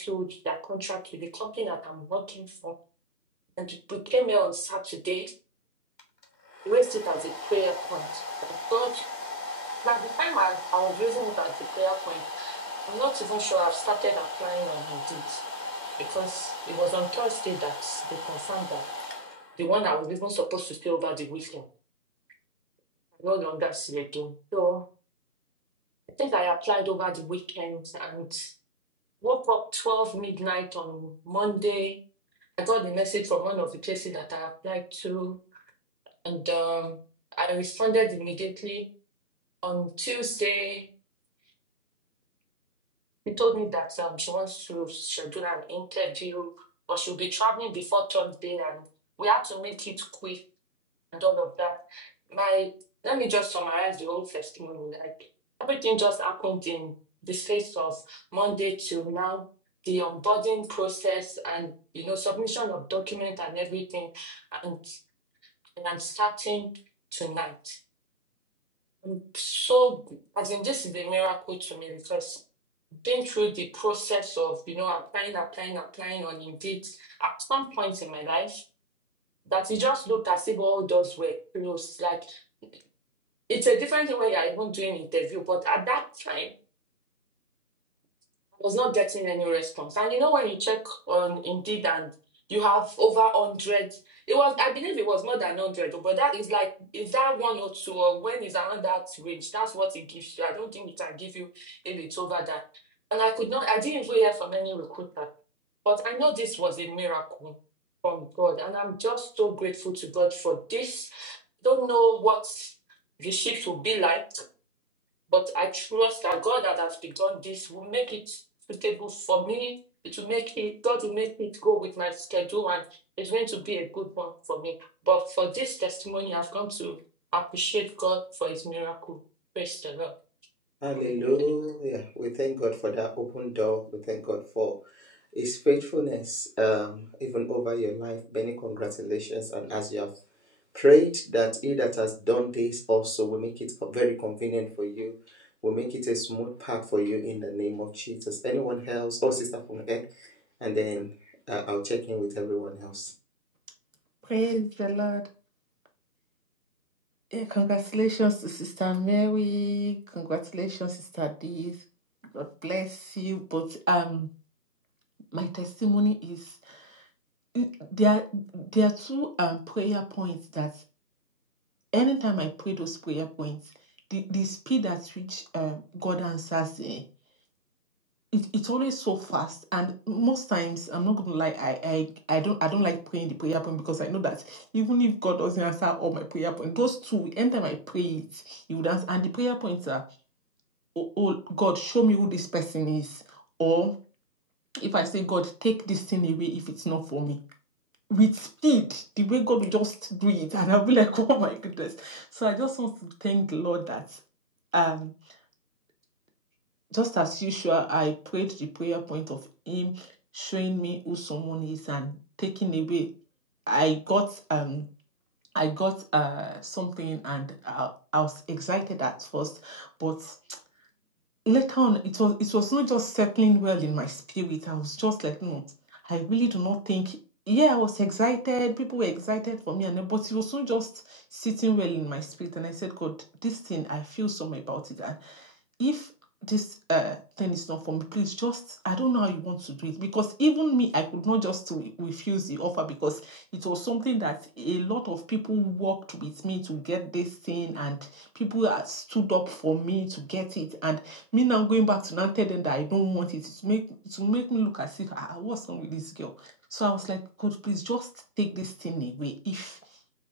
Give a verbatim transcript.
told their contract with the company that I'm working for. And we came here on Saturday. We raised it as a prayer point. God, by the time I, I was raising it as a prayer point, I'm not even sure I've started applying on Indeed, because it was on Thursday that they confirmed that the one I was even supposed to stay over the weekend I no longer see again. So I think I applied over the weekend and woke up twelve midnight on Monday. I got the message from one of the places that I applied to, and um, I responded immediately. On Tuesday, he told me that um, she wants to schedule an interview, but she'll be traveling before Thursday, and we had to make it quick and all of that. My let me just summarize the whole testimony. Like, everything just happened in the space of Monday till now. The onboarding process and, you know, submission of document and everything, and, and I'm starting tonight. I'm so, as in, this is a miracle to me, because I've been through the process of, you know, applying, applying, applying on Indeed at some point in my life, that it just looked as if all doors were closed. Like, it's a different thing when you're even doing interview, but at that time, I was not getting any response. And you know, when you check on Indeed and you have over one hundred, it was, I believe it was more than one hundred, but that is like, is that one or two, or when it's around that range, that's what it gives you. I don't think it can give you if it's over that. And I could not, I didn't even hear from any recruiter. But I know this was a miracle from God, and I'm just so grateful to God for this. Don't know what the shift will be like, but I trust that God that has begun this will make it suitable for me. It will make it, God will make it go with my schedule, and it's going to be a good one for me. But for this testimony, I've come to appreciate God for his miracle. Praise the Lord. Hallelujah. We thank God for that open door. We thank God for his faithfulness, um, even over your life. Many congratulations. And as you have prayed that he that has done this also will make it very convenient for you, will make it a smooth path for you in the name of Jesus. Anyone else? Oh, Sister Funke, and then uh, I'll check in with everyone else. Praise the Lord. Yeah, congratulations to Sister Mary. Congratulations, Sister Dee. God bless you. But um, my testimony is there. There are two um prayer points that anytime I pray those prayer points, the, the speed at which um, God answers, eh, it, it's always so fast. And most times, I'm not gonna lie, I, I I don't I don't like praying the prayer point, because I know that even if God doesn't answer all my prayer points, those two, anytime I pray it, He would answer. And the prayer points are, oh, oh God, show me who this person is, or if I say, God, take this thing away if it's not for me. With speed, the way God will just do it, and I'll be like, oh my goodness. So I just want to thank the Lord that, um, just as usual, I prayed the prayer point of Him showing me who someone is and taking away. I got um, I got uh something, and I, I was excited at first, but later on, it was it was not just settling well in my spirit. I was just like, no, I really do not think. Yeah, I was excited. People were excited for me, and but it was not just sitting well in my spirit. And I said, God, this thing, I feel something about it. And if this uh thing is not for me, please just, I don't know how you want to do it. Because even me, I could not just re- refuse the offer, because it was something that a lot of people worked with me to get this thing, and people had stood up for me to get it. And me now going back to now tell them that I don't want it, to make to make me look as if I was wrong with this girl. So I was like, God, please just take this thing away if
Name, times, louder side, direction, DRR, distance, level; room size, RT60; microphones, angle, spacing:
voice 1, 0.0-2.7 3.6-5.3 6.6-8.2 8.7-9.1 9.8-15.4 16.0-18.8 19.6-21.6 23.2-24.8 26.2-28.5 29.2-32.0 32.6-35.4 36.2-37.0 37.4-38.9 39.6-40.9 43.3-46.5 46.9-48.8 49.2-50.4 51.1-52.7 53.0-55.1 55.6-56.9 57.3-59.4 59.8-65.0 65.8-66.7 67.1-67.8 69.0-70.0 70.4-72.4 73.0-78.6 79.5-82.4 83.5-86.5 88.6-92.1 92.5-96.7 96.9-102.6 103.1-105.3 105.8-107.6 108.0-111.4 111.6-112.7 113.2-114.4 115.3-118.4 118.8-119.7 120.0-122.8 123.2-124.7 125.0-127.0 127.3-129.2 129.6-130.1 131.1-131.4, right 3 dB, 80° right, 5 dB, 1.2 m, -28 dB
Domestic sounds home sounds, 6.0-19.7, left 2 dB, 90° left, 1.1 m, -36 dB
voice 2, 130.8-133.8 134.1-134.7 135.4-140.1 140.7-145.1 145.6-150.0 150.6-151.1 151.5-153.1, equal, 45° left, 0 dB, 0.9 m, -28 dB
voice 3, 154.2-155.2 157.3-161.8 162.3-164.3 165.3-167.0 167.5-170.8 171.9-173.6 174.1-177.0 178.3-190.0 191.0-194.0 194.7-197.4 198.1-204.2 204.7-205.1 206.9-209.4 209.7-213.1 213.7-214.9 215.5-220.6 221.5-225.6 226.0-227.2 227.5-233.1 233.4-235.5 235.8-236.1 236.4-258.1 258.4-259.8, right 2 dB, 55° right, 5 dB, 0.6 m, -27 dB
3.7 x 2.5 x 3.3 m, 0.34 s
figure-of-eight pair, 175°, 49 cm